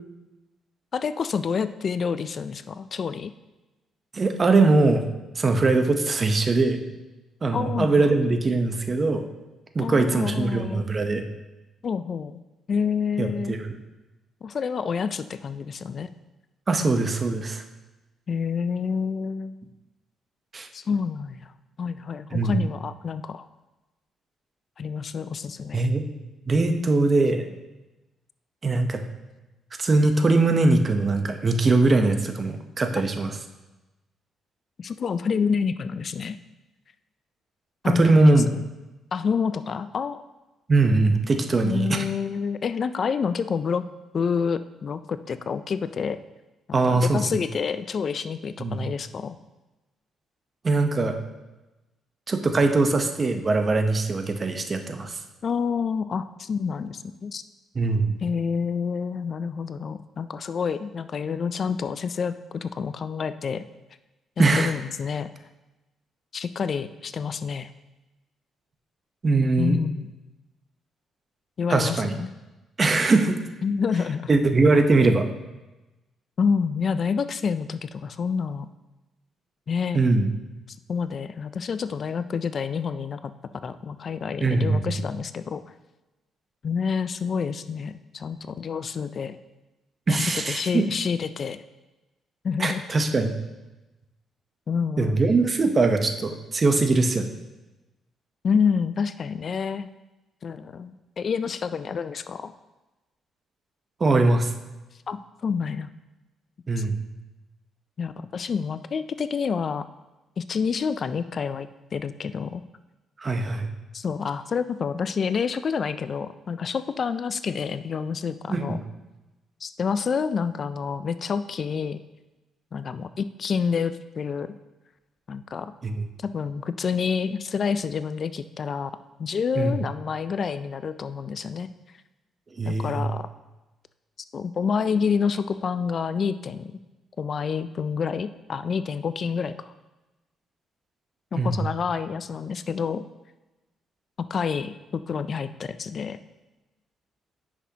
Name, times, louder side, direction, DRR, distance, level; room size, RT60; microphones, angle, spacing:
voice 1, 0.9-3.3 7.5-8.1 9.8-10.9 11.8-12.4 12.7-13.6 14.4-16.1 18.3-19.6 20.7-21.5 21.8-23.5 24.8-25.8 34.8-36.4 37.8-38.3 39.1-40.2 41.6-43.9 44.1-46.2 46.9-49.4 55.4-57.4 58.2-63.7 64.4-65.3 66.3-67.7 69.6-70.1 71.6-72.3 73.6-74.2 76.4-78.7 79.7-80.0 80.9-83.3 83.6-85.6 86.6-89.4 90.1-91.6 92.4-92.8 94.7-95.3 98.4-99.9 100.4-102.5 105.1-105.9 106.8-106.9 108.0-109.9 110.4-112.6 113.9-118.8 119.6-122.0 122.7-124.6 125.3-125.7 126.2-128.9 129.2-131.7 132.7-133.2 134.3-136.7 137.2-139.7 141.3-143.0 144.3-146.2, left 6 dB, 50° left, 13 dB, 0.3 m, -28 dB
voice 2, 4.1-5.0 5.4-6.8 7.4-9.2 9.7-11.2 13.2-13.8 16.7-17.6 20.5-20.7 22.3-22.6 25.7-26.1 26.5-27.5 28.6-29.0 29.8-33.4 37.8-38.5 40.7-42.0 46.7-47.4 48.6-48.8 50.6-51.2 52.3-55.2 57.7-58.2 64.4-64.7 69.2-69.8 71.7-72.1 72.8-73.4 74.3-75.3 79.9-80.3 84.4-84.8 90.1-90.9 92.6-93.3 95.0-97.3 104.0-104.5 106.7-107.0 113.2-113.7 118.5-118.8 125.8-126.1 129.6-129.7 132.6-133.1 141.3-141.6, right 3 dB, 35° right, 6 dB, 0.7 m, -21 dB
9.7 x 6.1 x 2.8 m, 1.1 s
cardioid pair, 90°, 0 cm